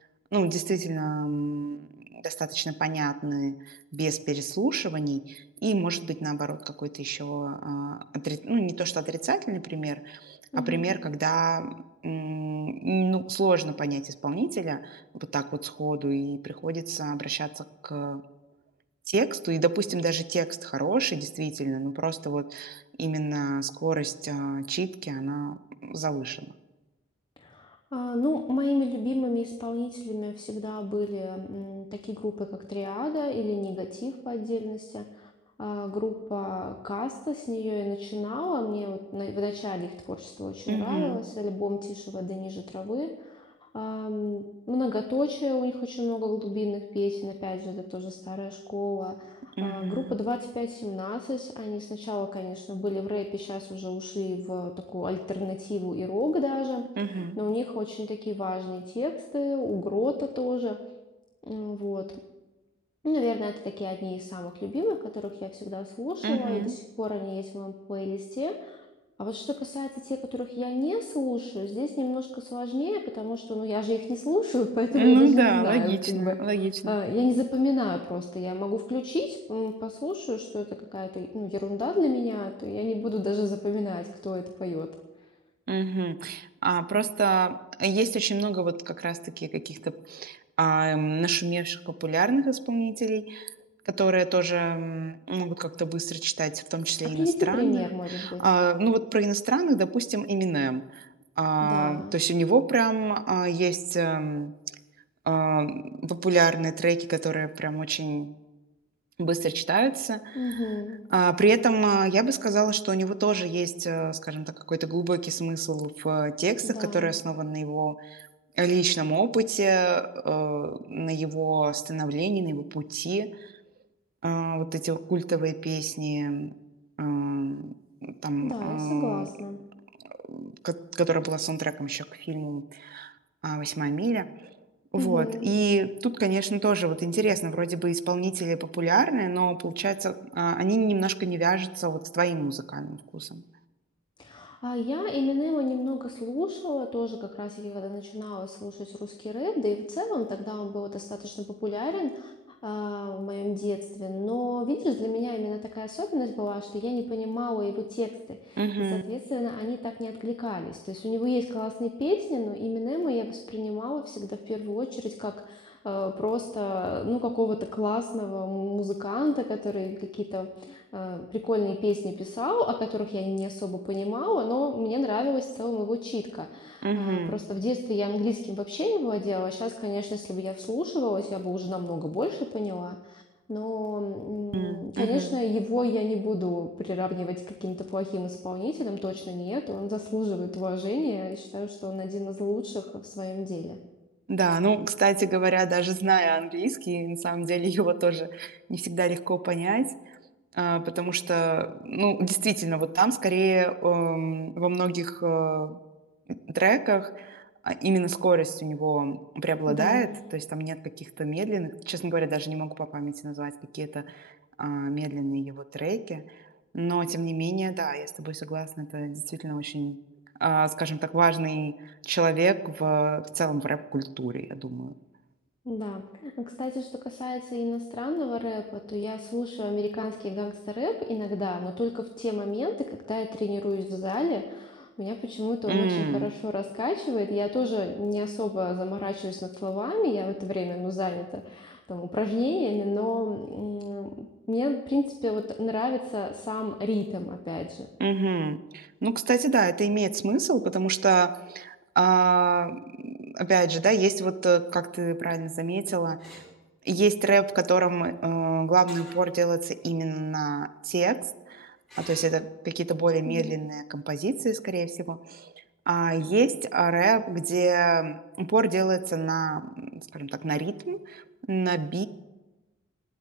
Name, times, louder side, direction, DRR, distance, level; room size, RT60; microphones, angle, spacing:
voice 1, 0.3-11.7 12.0-15.0 15.3-18.2 19.1-26.4 40.7-41.2 49.6-50.1 57.0-57.4 66.2-66.7 74.9-77.0 85.7-93.5 93.9-97.8 98.1-101.1 101.4-104.5 105.3-108.3 109.2-110.6 111.1-118.3 118.6-123.5 124.2-126.5 127.0-127.7 128.0-129.3 130.0-133.1 133.4-134.3 134.9-143.4 158.6-159.0 176.8-177.4 184.5-185.4 194.3-199.9 200.5-205.8 206.5-214.3 214.6-216.2 216.7-220.0 220.4-221.7 222.0-224.9 235.7-236.3 248.0-256.4 256.8-261.2 261.5-265.5 265.9-272.1, right 4 dB, 45° right, 16 dB, 0.6 m, -26 dB
voice 2, 10.5-10.9 27.4-35.3 35.6-60.8 61.5-62.2 63.0-68.9 69.2-85.0 97.1-98.5 101.6-102.1 110.3-111.0 116.6-117.1 128.4-129.6 135.0-135.5 144.2-183.2 183.5-193.8 209.7-210.1 225.7-247.9 263.3-263.6, left 2 dB, 25° left, 6 dB, 0.8 m, -30 dB
sound 1, 256.2-256.5 258.9-259.2 259.8-259.9 261.9-262.4, left 1 dB, 5° left, 5.5 m, -45 dB
19.0 x 8.0 x 7.7 m, 1.1 s
head